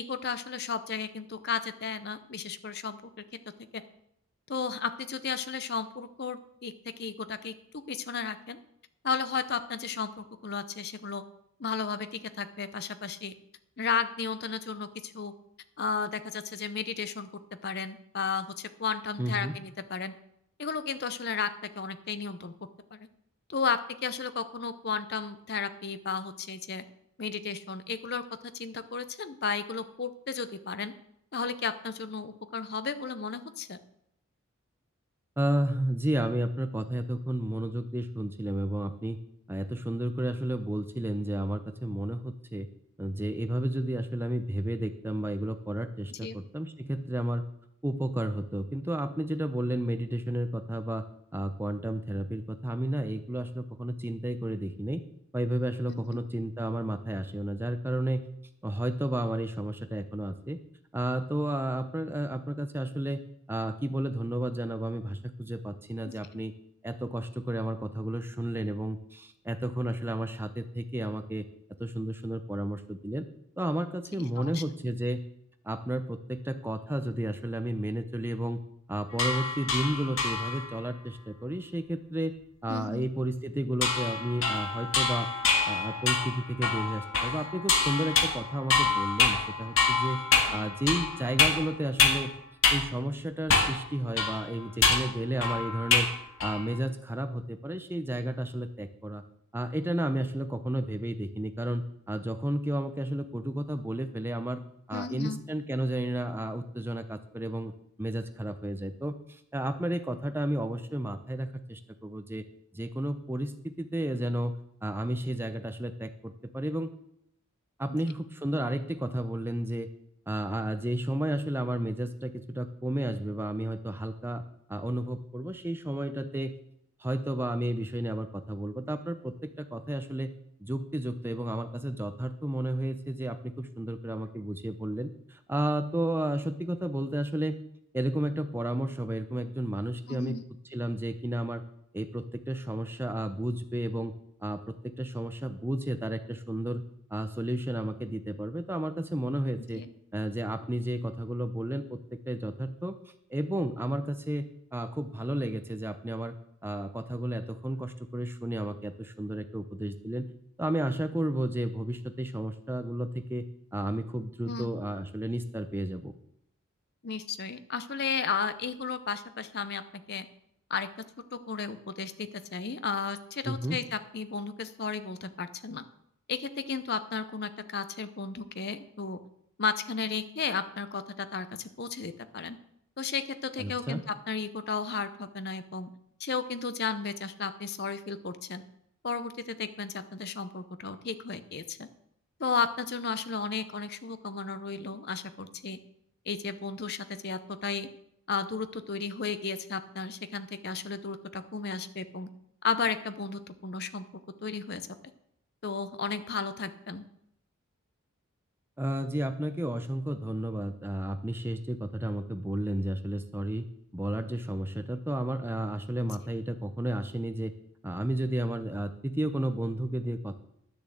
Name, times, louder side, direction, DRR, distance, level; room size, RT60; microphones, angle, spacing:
voice 1, 0.0-3.0 3.7-3.8 4.5-6.7 7.0-8.6 9.0-11.2 11.6-13.3 13.8-15.3 15.8-17.3 17.6-20.1 20.6-21.5 21.8-22.5 22.9-23.1 23.5-26.8 27.2-30.9 31.3-33.8 46.1-46.4 55.9-56.0 66.0-66.1 74.5-74.6 82.7-83.0 90.5-90.7 104.9-105.4 140.1-140.4 149.7-149.9 164.5-164.7 167.0-169.8 170.1-170.3 170.7-170.9 171.3-175.8 176.3-179.2 179.6-182.6 183.0-185.9 186.2-188.6 189.0-191.9 192.4-195.8 196.3-197.9 198.3-202.3 202.6-204.0 204.4-204.9 205.6-207.0 216.0-216.1, left 5 dB, 50° left, 13 dB, 0.7 m, -33 dB
voice 2, 19.2-19.6 35.4-39.2 39.5-42.7 43.0-47.4 47.8-51.0 51.3-55.0 55.3-58.3 58.6-60.6 60.9-63.2 63.5-66.5 66.8-71.4 71.8-73.3 73.6-75.2 75.6-78.6 78.9-82.3 82.6-85.3 85.7-92.3 92.7-96.1 96.4-99.2 99.5-104.6 104.9-107.7 108.0-112.4 112.7-114.5 114.8-116.9 117.8-119.9 120.3-124.4 124.7-126.5 127.0-130.3 130.6-137.6 137.9-140.4 140.7-141.6 141.9-144.1 144.4-146.8 147.1-149.8 150.1-153.0 153.3-154.4 154.7-156.3 156.6-160.3 160.6-163.4 163.7-166.1 173.4-173.8 183.6-184.0 208.8-213.7 213.9-217.5 217.8-220.4, right 1 dB, 10° right, 9 dB, 0.7 m, -32 dB
sound 1, 79.1-80.7 83.8-92.3 92.6-92.8 93.5-93.8 94.2-96.1 96.4-96.8, left 4 dB, 75° left, 1.9 m, -26 dB
10.5 x 6.8 x 7.8 m, 0.76 s
head